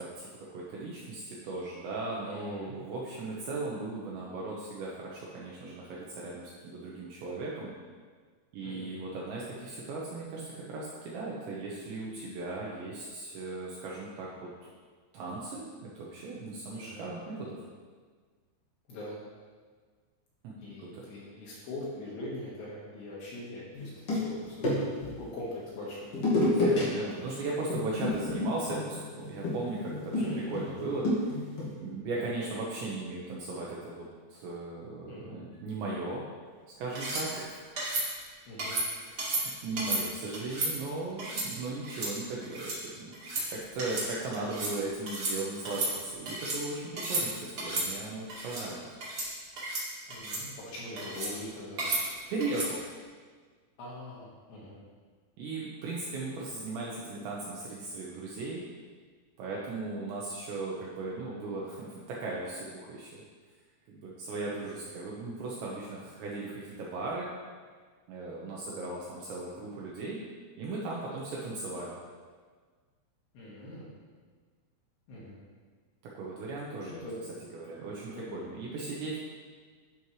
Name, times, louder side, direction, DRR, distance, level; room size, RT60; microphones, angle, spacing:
voice 1, 0.0-7.7 8.5-14.5 15.1-17.6 20.4-20.5 20.8-21.0 26.5-31.3 31.8-36.3 36.8-37.6 39.0-49.0 52.3-52.8 55.4-58.6 59.4-63.2 63.9-67.3 68.1-70.2 70.6-72.0 76.1-77.1 77.5-79.2, right 3 dB, 75° right, -4 dB, 2.6 m, -37 dB
voice 2, 2.3-2.7 8.6-8.9 16.7-17.1 18.9-19.2 20.6-26.1 30.2-30.6 32.1-32.3 35.1-35.4 38.5-38.7 39.3-39.6 50.1-51.8 53.8-54.7 73.3-73.8 75.1-75.3 76.9-77.2 78.1-78.4, left 1 dB, 65° left, -6 dB, 3.2 m, -42 dB
sound 1, 23.7-25.1 26.1-26.8 27.1-27.4 27.7-31.7, left 2 dB, 80° left, 1.3 m, -30 dB
sound 2, 37.0-37.2 37.8-38.1 38.6-38.9 39.2-39.4 39.8-40.0 40.3-40.7 41.2-41.5 41.8-42.1 42.4-42.8 43.1-43.5 43.8-44.1 44.3-44.7 45.1-45.4 45.6-46.6 46.9-47.2 47.6-47.9 48.3-48.6 49.0-49.3 49.6-49.8 50.1-50.4 51.0-51.3 51.8-52.0 52.4-52.7, right 2 dB, 50° right, 1.6 m, -33 dB
12.0 x 5.2 x 3.2 m, 1.6 s
omnidirectional pair, 6.0 m